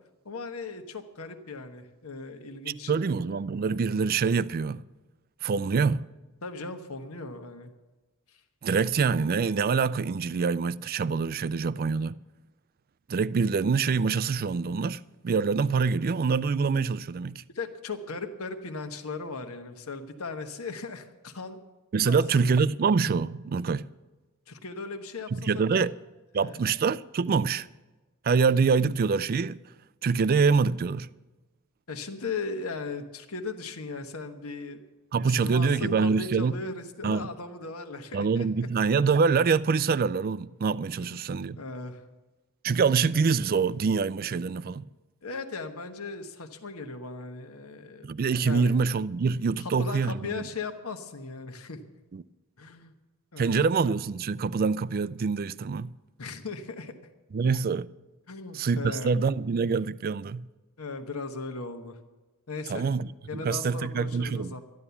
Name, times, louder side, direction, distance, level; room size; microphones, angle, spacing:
voice 1, 0.2-2.9 6.4-7.7 8.3-8.4 17.5-21.6 22.0-22.4 24.5-25.9 26.3-26.5 31.9-34.8 35.2-38.5 40.9-41.2 41.6-42.0 45.2-48.1 48.4-48.8 49.6-51.8 52.6-52.9 53.3-53.7 56.2-56.9 58.3-59.1 60.8-62.0 62.5-62.9 63.3-64.6, left 3 dB, 80° left, 1.2 m, -37 dB
voice 2, 2.9-4.8 5.4-6.0 8.6-12.2 13.1-17.4 21.9-23.8 25.3-25.9 26.3-27.7 28.2-29.6 30.0-31.1 35.1-36.5 37.0-37.3 38.1-41.6 42.6-44.9 48.0-50.3 52.1-52.2 53.4-55.9 57.3-57.9 58.5-60.5 62.7-64.5, right 5 dB, 40° right, 0.4 m, -25 dB
12.5 x 11.0 x 7.0 m
head